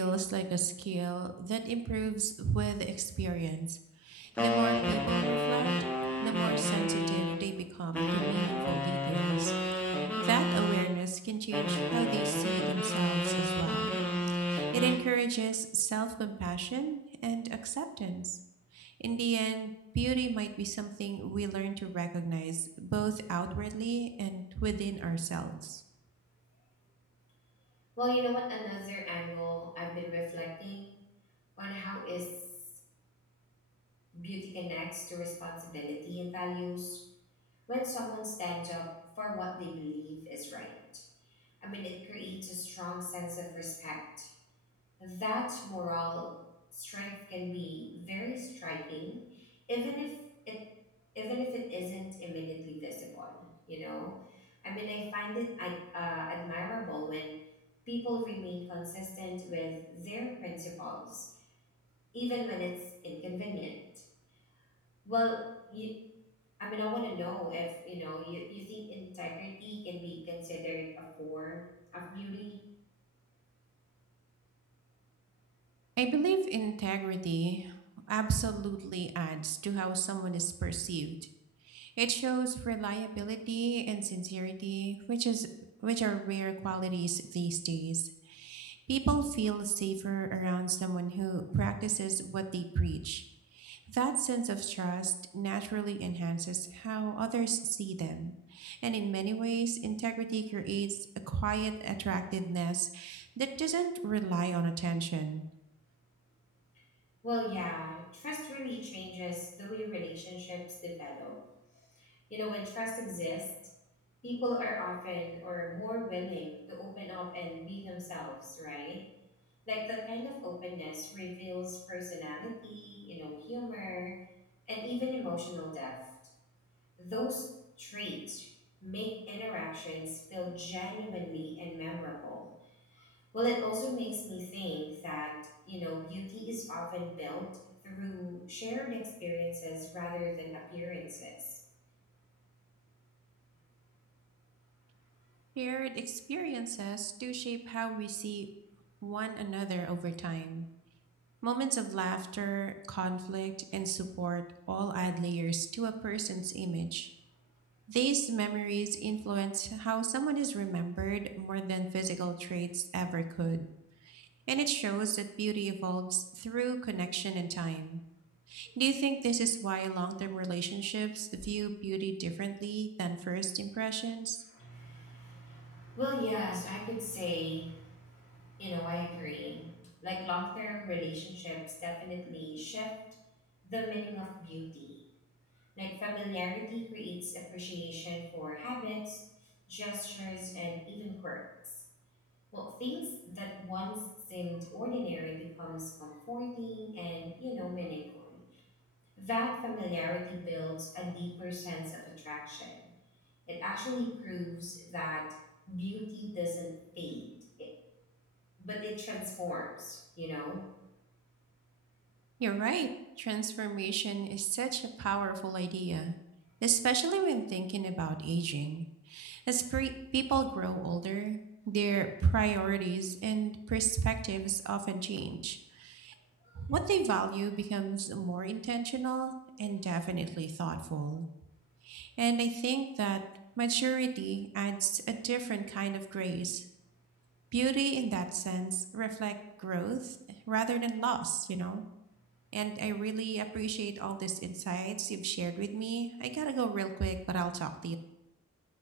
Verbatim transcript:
feels like a skill that improves with experience. The more people reflect, the more sensitive they become to meaningful details. That awareness can change how they see themselves as well. It encourages self compassion and acceptance. In the end, beauty might be something we learn to recognize both outwardly and within ourselves. Well, you know what? Another angle I've been reflecting on how is beauty connects to responsibility and values. When someone stands up for what they believe is right, I mean, it creates a strong sense of respect. That moral strength can be very striking, even if it even if it isn't immediately visible. You know, I mean, I find it I, uh, admirable when people remain consistent with their principles, even when it's inconvenient. Well, you, I mean, I want to know if you know you, you think integrity can be considered a form of beauty. I believe integrity absolutely adds to how someone is perceived. It shows reliability and sincerity, which is which are rare qualities these days. People feel safer around someone who practices what they preach. That sense of trust naturally enhances how others see them. And in many ways, integrity creates a quiet attractiveness that doesn't rely on attention. Well, yeah, trust really changes the way relationships develop. You know, when trust exists, people are often or more willing to open up and be themselves, right? Like that kind of openness reveals personality, you know, humor, and even emotional depth. Those traits make interactions feel genuinely and memorable. Well, it also makes me think that, you know, beauty is often built through shared experiences rather than appearances. Shared experiences do shape how we see one another over time. Moments of laughter, conflict, and support all add layers to a person's image. These memories influence how someone is remembered more than physical traits ever could. And it shows that beauty evolves through connection and time. Do you think this is why long term relationships view beauty differently than first impressions? Well, yes, I could say, you know, I agree. Like long term relationships definitely shift the meaning of beauty. Like familiarity creates appreciation for habits, gestures, and even quirks. Well, things that once seemed ordinary becomes comforting and, you know, meaningful. That familiarity builds a deeper sense of attraction. It actually proves that beauty doesn't fade, it, but it transforms, you know? You're right. Transformation is such a powerful idea, especially when thinking about aging. As pre- people grow older, their priorities and perspectives often change. What they value becomes more intentional and definitely thoughtful. And I think that maturity adds a different kind of grace. Beauty, in that sense, reflect growth rather than loss, you know? And I really appreciate all these insights you've shared with me. I gotta go real quick, but I'll talk to you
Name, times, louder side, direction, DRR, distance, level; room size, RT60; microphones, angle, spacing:
voice 1, 0.0-3.8 4.0-5.7 6.2-9.5 9.9-13.9 14.4-18.4 18.7-25.8 76.0-77.7 78.1-81.2 81.7-85.5 85.8-93.2 93.5-101.0 101.3-105.5 145.6-148.5 149.0-150.7 151.4-157.1 157.9-163.7 164.1-168.0 168.5-174.4 212.4-212.9 213.2-216.2 216.6-221.4 221.7-226.1 226.5-231.3 231.8-233.2 233.6-236.6 237.5-240.2 240.5-241.8 242.5-248.0, right 6 dB, 80° right, 10 dB, 0.3 m, -33 dB
sound 1, 4.4-7.4 7.9-10.9 11.5-15.0, left 1 dB, 5° left, 0.4 m, -31 dB
voice 2, 28.0-30.9 31.6-32.3 34.1-37.0 37.7-38.9 39.2-41.0 41.6-44.3 45.0-46.3 46.7-50.1 50.5-50.6 51.1-54.1 54.4-57.3 57.9-61.3 62.1-62.7 63.0-63.8 65.0-65.4 65.7-65.9 66.6-71.7 71.9-72.6 107.2-111.4 112.0-113.4 114.2-119.0 119.7-124.1 124.7-125.9 127.0-127.5 127.8-128.5 128.8-132.5 132.9-135.3 135.6-137.5 137.8-141.3 168.7-168.8 174.5-182.9 183.6-185.0 185.8-189.2 189.7-191.4 192.5-194.0 194.3-198.4 199.2-202.9 203.5-205.2 205.7-206.7 207.0-207.3 207.6-207.7 208.6-210.6 226.4-226.7, left 1 dB, 35° left, -3 dB, 1.0 m, -38 dB
4.0 x 2.3 x 4.4 m, 0.89 s
head